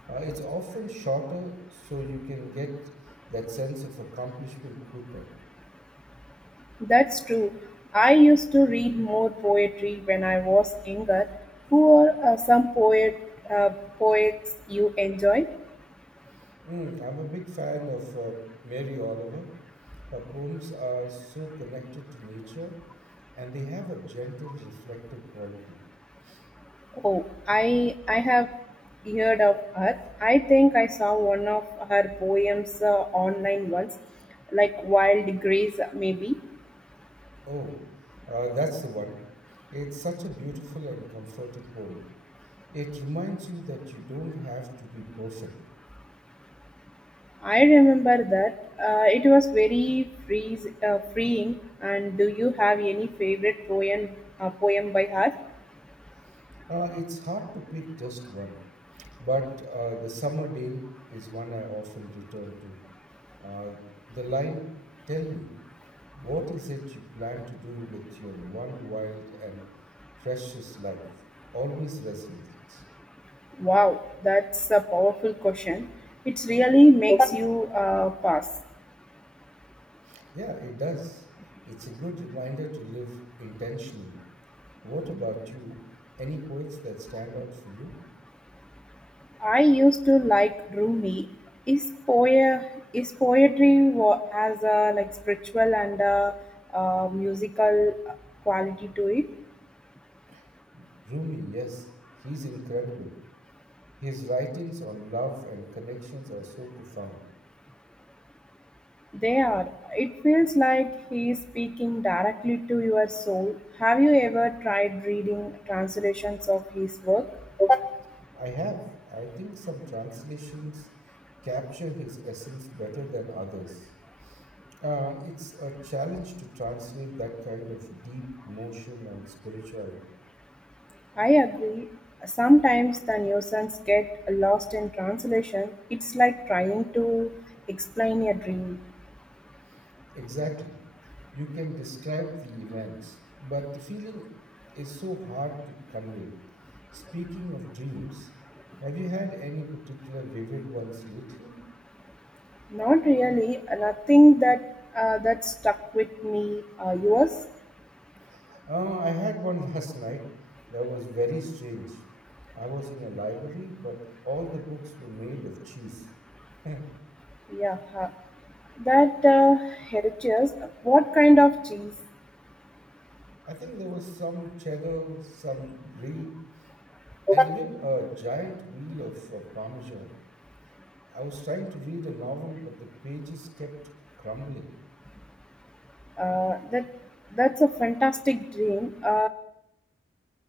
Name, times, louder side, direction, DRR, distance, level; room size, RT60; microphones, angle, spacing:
voice 1, 0.1-2.7 3.3-5.2 16.7-19.5 20.1-22.8 23.4-25.8 26.3-26.4 37.5-37.7 38.3-39.2 39.7-42.0 42.7-45.5 56.7-58.6 59.2-62.8 63.4-63.8 64.1-64.6 65.1-65.5 66.2-69.6 70.2-71.0 71.5-72.4 72.7-72.8 80.1-81.2 81.7-84.2 84.8-85.8 86.2-88.0 100.3-100.4 100.7-101.9 102.2-103.1 104.0-107.2 118.4-118.8 119.1-120.9 121.4-123.9 124.2-124.4 124.8-130.0 140.1-140.8 141.3-144.2 144.7-145.6 145.9-146.3 146.9-148.3 148.8-151.6 158.3-160.2 160.7-162.0 162.5-164.0 164.2-166.1 166.6-166.9 173.5-176.3 177.3-180.1 181.1-182.7 183.0-183.7 184.2-184.7, right 1 dB, 40° right, 7 dB, 6.7 m, -34 dB
voice 2, 6.8-7.5 7.9-11.3 11.7-13.1 13.5-13.7 14.0-14.3 14.7-15.4 27.0-28.5 29.1-31.6 31.9-33.9 34.5-36.3 47.4-48.5 48.8-54.1 54.4-55.3 73.6-74.0 74.2-74.4 74.7-75.9 76.3-78.4 89.4-91.2 91.7-92.6 92.9-96.3 96.7-97.9 98.5-99.2 109.2-117.2 117.6-117.9 131.2-131.8 132.2-137.3 137.7-138.8 152.7-154.6 154.9-157.3 167.5-168.1 168.9-170.5 170.8-171.9 177.3-177.6 186.2-186.8 187.4-189.3, equal, 5° left, 8 dB, 1.1 m, -22 dB
27.5 x 27.0 x 7.4 m, 0.78 s
head